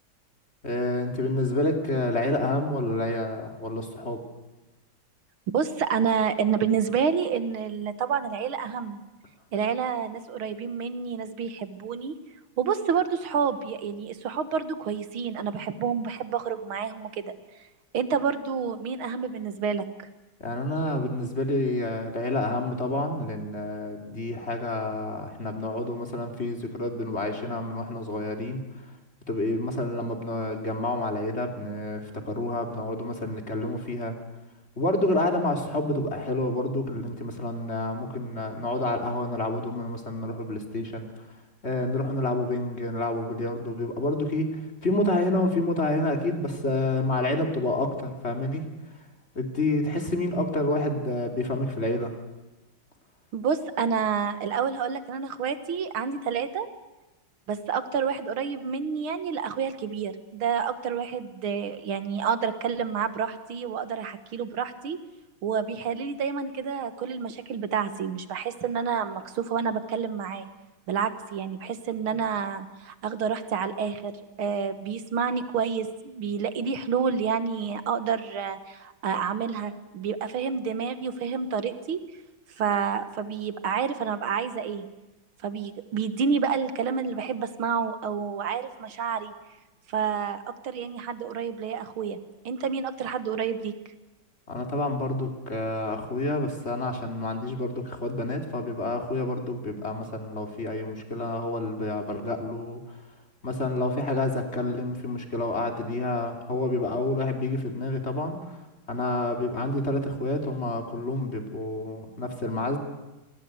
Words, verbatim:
آه، انت بالنسبة لك آه، العيلة اهم ولا العيلة ولا الصحاب؟ بص انا ان بالنسبه لي ان ال- طبعا العيله اهم. العيله ناس قريبين مني، ناس بيحبوني. وبص برضو صحاب، يعني الصحاب برضو كويسين، انا بحبهم، بحب اخرج معاهم وكده. انت برضو مين اهم بالنسبه لك؟ يعني انا بالنسبة لي آه، العيلة اهم طبعا، لان آه، دي حاجة احنا بنقعدوا مثلا في ذكريات بنبقى عايشينها من واحنا صغيرين. بتبقى مثلا لما بنتجمعوا مع العيلة بنفتكروها، بنقعدوا مثلا نتكلموا فيها. وبرضه القعدة مع الصحاب بتبقى حلوة برضه، اللي انت مثلا ممكن نقعد على القهوة نلعبوا دومينو، مثلا نروح بلاي ستيشن، آه، نروح نلعبوا بينج، نلعبوا بلياردو. بيبقى برضه في في متعة هنا وفي متعة هنا أكيد، بس آه، مع العيلة بتبقى أكتر، فاهماني؟ انت تحس مين أكتر واحد آه، بيفهمك في العيلة؟ بص انا الاول هقول لك ان انا اخواتي عندي ثلاثة، بس اكتر واحد قريب مني يعني لاخويا الكبير ده اكتر واحد، آه، يعني اقدر اتكلم معاه براحتي واقدر احكي له براحتي، وبيحل لي دايما كده كل المشاكل بتاعتي. مش بحس ان انا مكسوفة وانا بتكلم معاه، بالعكس يعني بحس ان انا اخده راحتي على الاخر. آه، بيسمعني كويس، بيلاقي لي حلول يعني اقدر آه، اعملها، بيبقى فاهم دماغي وفاهم طريقتي. ف... فبيبقى عارف انا ببقى عايزة ايه، فبيديني بقى الكلام اللي بحب اسمعه او عارف مشاعري. فاكتر يعني حد قريب ليا اخويا. انت مين اكتر حد قريب ليك؟ انا طبعا برضو اخويا، بس انا عشان ما عنديش برضو اخوات بنات، فبيبقى اخويا برضو بيبقى مثلا لو في اي مشكلة هو اللي بلجأ له. مثلا لو في حاجة عايز اتكلم في مشكلة وقعت ليها، هو بيبقى اول واحد بيجي في دماغي طبعا. انا بيبقى عندي ثلاث اخوات، هما كلهم بيبقوا نفس المعزة.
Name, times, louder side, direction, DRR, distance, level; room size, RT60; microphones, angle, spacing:
voice 1, 0.6-4.2 20.4-28.8 29.3-34.1 34.8-41.3 41.6-48.7 48.9-49.0 49.3-52.1 94.5-103.0 103.4-108.6 108.9-112.8, left 2 dB, 30° left, 4 dB, 3.1 m, -29 dB
voice 2, 5.5-9.0 9.5-12.1 12.6-17.3 17.9-19.9 53.3-56.7 57.5-65.0 65.4-70.5 70.9-82.0 82.6-84.9 85.4-89.3 89.9-92.2 92.4-93.7, right 6 dB, 80° right, 11 dB, 2.3 m, -29 dB
27.5 x 20.0 x 7.9 m, 1.1 s
omnidirectional pair, 2.2 m